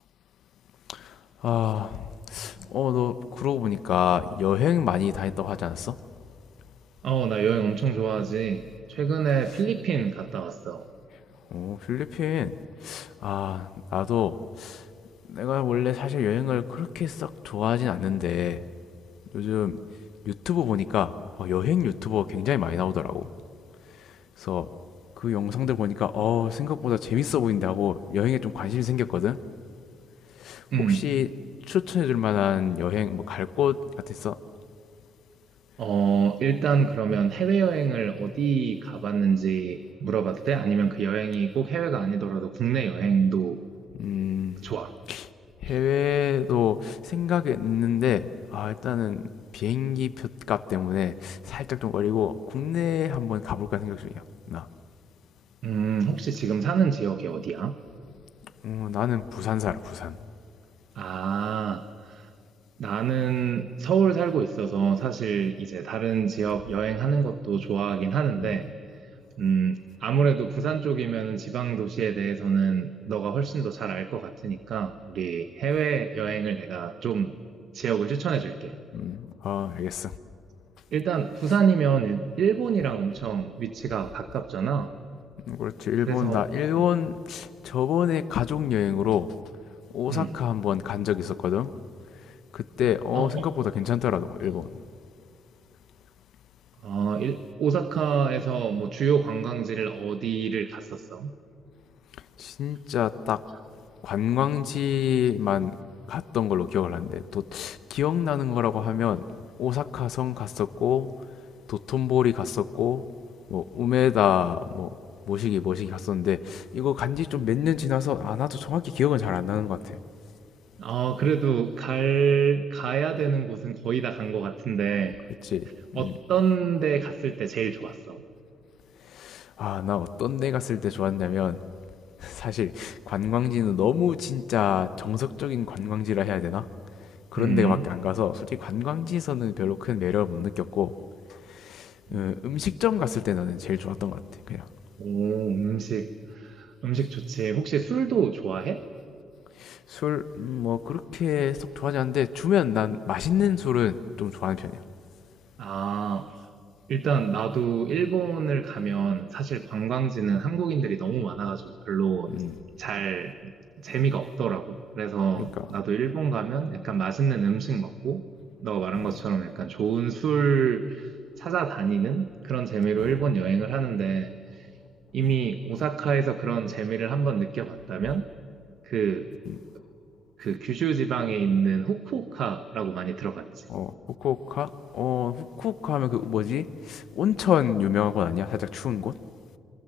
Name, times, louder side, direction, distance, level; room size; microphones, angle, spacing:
voice 1, 0.9-6.0 11.5-12.5 12.8-14.9 15.3-18.6 19.3-19.8 20.2-23.3 23.9-24.7 25.2-29.4 30.4-31.3 31.7-33.8 34.1-34.4 44.0-44.6 45.1-45.3 45.6-49.3 49.5-54.7 58.6-60.2 68.4-68.5 78.9-80.1 85.5-89.3 89.9-91.7 92.1-92.3 92.5-94.8 102.4-103.4 104.0-105.8 106.1-109.2 109.6-111.1 111.7-113.0 113.5-114.9 115.3-120.0 125.5-126.1 129.0-131.6 132.2-136.7 137.0-140.9 141.3-144.7 149.6-154.8 162.3-162.5 165.4-165.6 179.5-179.6 183.7-183.9 184.2-189.1, left 10 dB, 75° left, 0.8 m, -27 dB
voice 2, 7.0-10.9 30.7-31.0 35.8-43.6 44.6-44.9 45.7-45.8 55.6-57.7 60.9-62.3 62.8-68.7 69.0-69.1 69.4-77.3 77.7-78.7 80.9-84.9 86.1-86.4 90.1-90.3 93.1-93.4 96.8-101.3 120.8-125.2 125.9-128.2 137.4-137.8 142.1-142.2 145.0-148.8 155.6-156.5 156.9-162.3 162.8-163.5 163.8-168.2 168.6-174.7 175.1-178.2 178.8-179.3 180.4-183.6, right 7 dB, 60° right, 1.0 m, -26 dB
27.5 x 24.0 x 7.7 m
cardioid pair, 150°, 0 cm